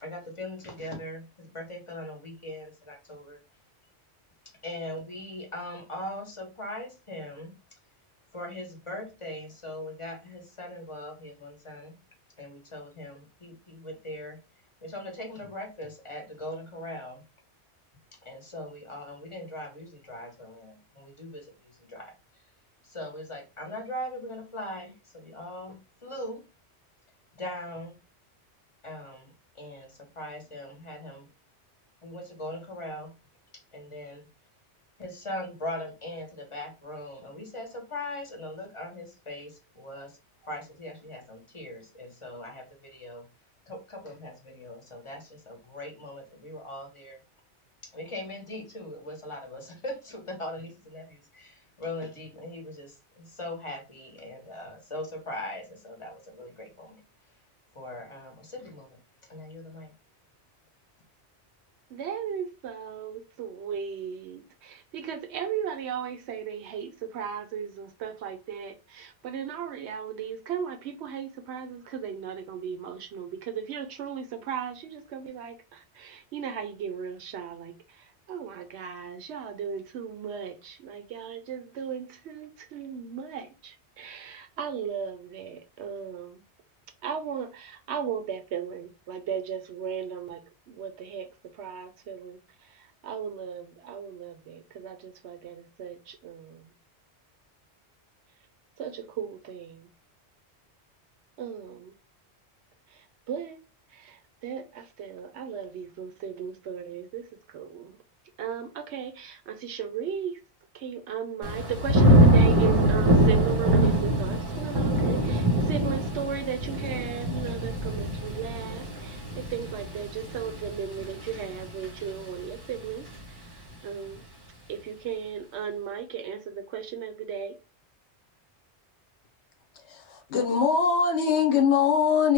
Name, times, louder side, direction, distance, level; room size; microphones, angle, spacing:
voice 1, 0.0-3.4 4.6-7.5 8.3-12.0 12.4-14.4 14.8-17.2 18.2-22.1 22.8-26.4 27.3-28.0 28.8-31.3 32.0-33.1 33.7-34.3 35.0-40.2 40.4-43.3 43.7-47.2 47.8-57.0 57.7-59.0 59.3-59.9, left 1 dB, 30° left, 0.8 m, -40 dB
voice 2, 61.9-86.4 87.0-91.3 91.5-96.7 98.8-99.9 101.4-101.9 102.9-103.6 103.9-108.0 108.4-110.4 110.7-124.2 124.7-127.5, right 8 dB, 75° right, 0.8 m, -36 dB
Thunder / Rain, 111.4-122.4 122.8-123.2, right 1 dB, 25° right, 0.7 m, -24 dB
voice 3, 129.8-132.3, left 6 dB, 75° left, 0.9 m, -22 dB
3.1 x 2.1 x 3.1 m
omnidirectional pair, 1.2 m